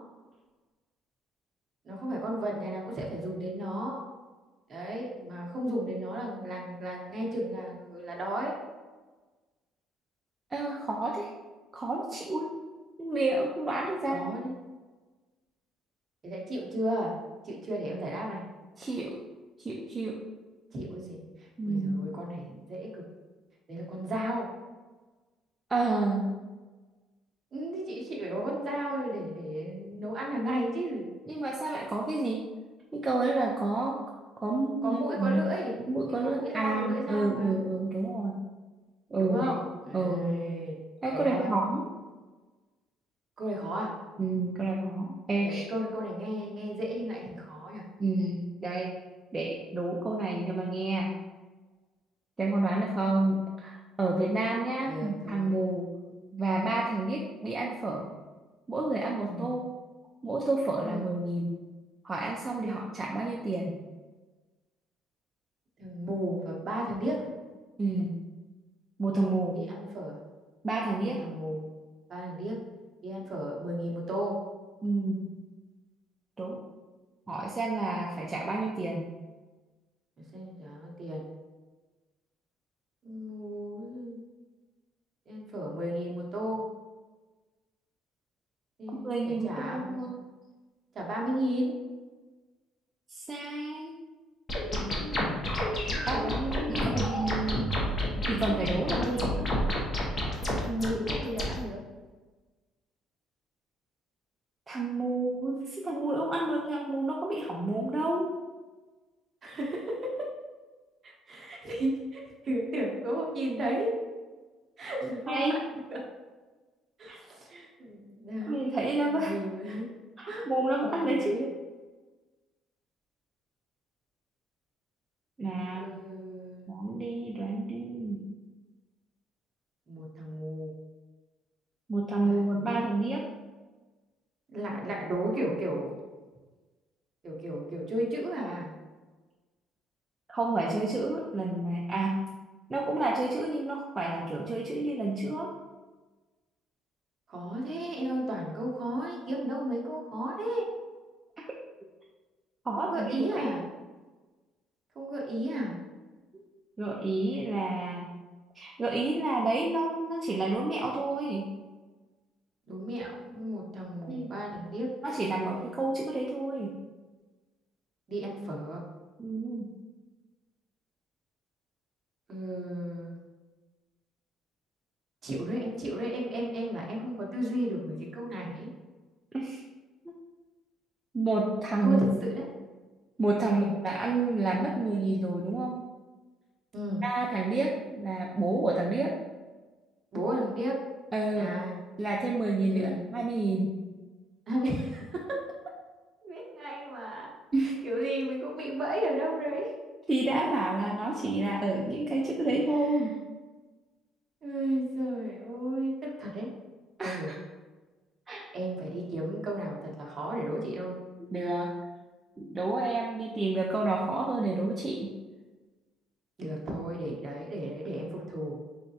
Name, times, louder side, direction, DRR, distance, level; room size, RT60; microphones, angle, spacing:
voice 1, 1.8-4.0 4.7-8.5 14.1-14.6 16.2-17.1 17.4-18.4 20.7-23.0 23.7-24.5 27.5-31.1 34.8-35.8 36.2-37.6 39.2-40.8 41.1-41.6 43.4-43.9 45.4-47.8 54.8-55.6 59.3-59.5 60.8-61.1 62.6-62.8 65.8-67.3 69.5-70.2 71.0-71.7 72.1-72.6 73.0-74.4 80.3-81.3 83.0-84.2 85.3-86.7 88.8-90.1 90.9-91.8 95.9-97.0 97.5-97.6 98.9-99.2 100.6-101.8 109.4-110.3 111.0-113.9 114.8-115.6 115.9-116.0 117.0-118.6 119.1-119.9 120.3-120.5 120.8-121.5 125.6-126.7 129.9-130.7 132.2-132.9 134.5-135.9 137.2-138.7 147.3-150.6 152.8-153.6 155.0-155.8 162.7-164.9 168.1-168.8 172.3-173.2 175.2-178.7 181.8-182.5 183.5-183.7 186.7-187.0 190.1-190.8 191.4-191.8 192.7-193.0 194.5-195.4 196.2-197.3 197.6-199.7 204.4-206.5 207.0-207.3 208.5-210.9 216.4-218.6, right 1 dB, 30° right, -2 dB, 0.8 m, -34 dB
voice 2, 10.5-11.3 11.7-12.5 13.0-14.3 18.8-19.2 19.6-20.2 21.6-22.1 25.7-26.4 31.3-32.4 32.9-34.0 34.4-35.4 35.9-38.4 39.1-39.4 39.9-40.3 41.0-41.9 44.2-45.7 48.0-48.9 49.3-51.2 52.4-55.9 56.3-58.1 58.7-59.7 60.2-61.5 62.0-63.7 67.8-68.2 69.0-69.7 70.6-71.2 74.8-75.4 76.4-76.6 77.3-79.1 88.9-90.2 93.1-93.9 96.1-96.4 96.7-97.7 98.3-99.1 104.7-108.3 115.3-115.6 117.1-117.2 118.5-119.4 120.2-121.4 125.4-126.0 126.7-128.3 131.9-133.3 140.3-142.3 142.7-145.5 151.4-151.5 152.7-153.6 156.3-156.4 156.8-158.1 158.5-161.5 164.1-164.3 165.0-166.8 169.2-169.7 179.3-179.6 181.1-182.0 183.2-185.8 187.0-189.1 191.1-191.6 192.0-193.7 197.5-197.8 200.1-203.2 207.0-207.4 208.3-208.5 211.3-211.7 212.4-215.1, right 2 dB, 15° right, -2 dB, 0.3 m, -30 dB
sound 1, 94.5-101.5, equal, 25° left, 0.7 m, -30 dB
3.8 x 3.3 x 2.8 m, 1.3 s
cardioid pair, 160°, 0 cm